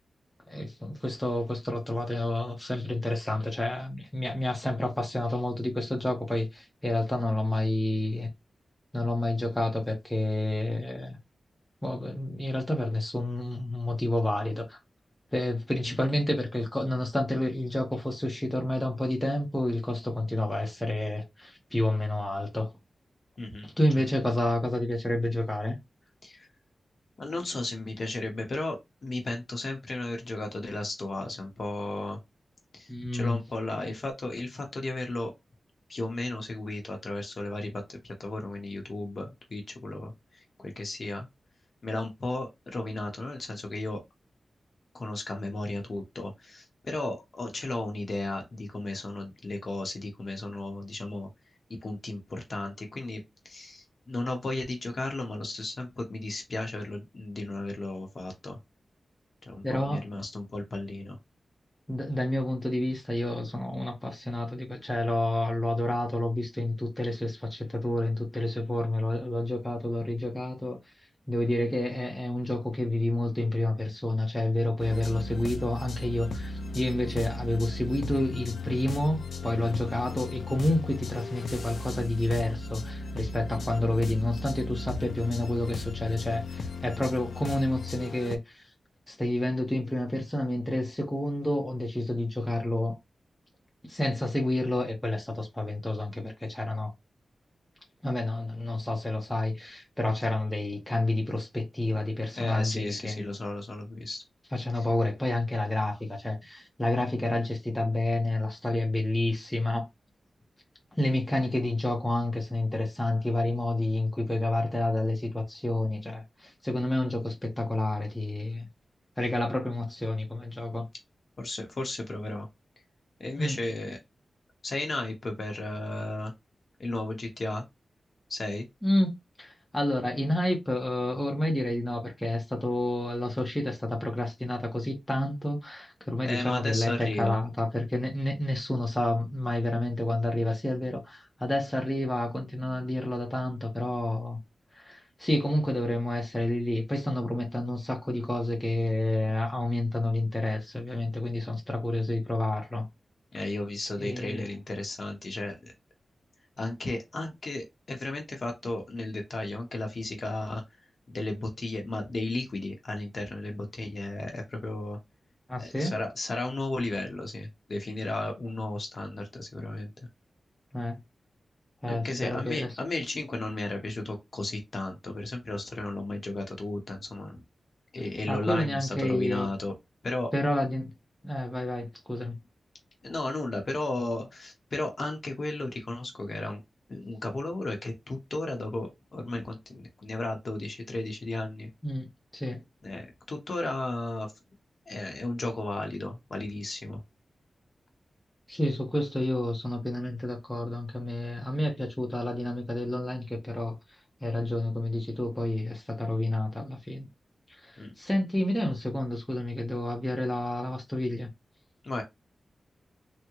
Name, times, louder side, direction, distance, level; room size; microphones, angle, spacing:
voice 1, 0.5-8.3 8.9-11.2 11.8-14.8 15.3-22.7 23.6-25.8 32.9-33.4 59.6-60.2 61.9-70.8 71.3-88.6 89.1-93.0 93.9-96.9 98.0-103.2 104.5-109.8 111.0-118.7 119.2-120.9 123.4-123.6 128.8-144.4 144.7-152.8 154.0-154.5 165.5-165.9 170.7-171.0 171.8-172.7 178.3-179.5 180.3-180.9 181.2-182.4 191.8-192.1 192.3-192.6 198.5-203.8 204.2-207.1 207.6-211.3, left 1 dB, 5° left, 0.7 m, -29 dB
voice 2, 23.4-23.7 26.2-26.5 27.2-32.2 32.7-35.3 35.9-40.1 40.6-41.3 41.8-44.0 44.9-51.3 51.8-58.6 59.4-61.2 83.5-83.7 102.4-104.2 104.8-104.9 121.4-122.5 123.2-124.0 124.6-126.3 126.8-127.6 128.3-128.7 136.2-137.4 153.3-155.7 156.6-160.6 161.1-165.0 165.6-169.9 171.9-177.4 177.9-179.7 180.0-180.3 183.0-186.6 186.9-191.7 192.8-194.3 194.9-197.0 207.8-207.9 211.8-212.0, left 2 dB, 45° left, 0.8 m, -34 dB
sound 1, 74.8-88.4, left 3 dB, 90° left, 0.4 m, -36 dB
3.5 x 2.1 x 2.9 m
wide cardioid pair, 165°, 0 cm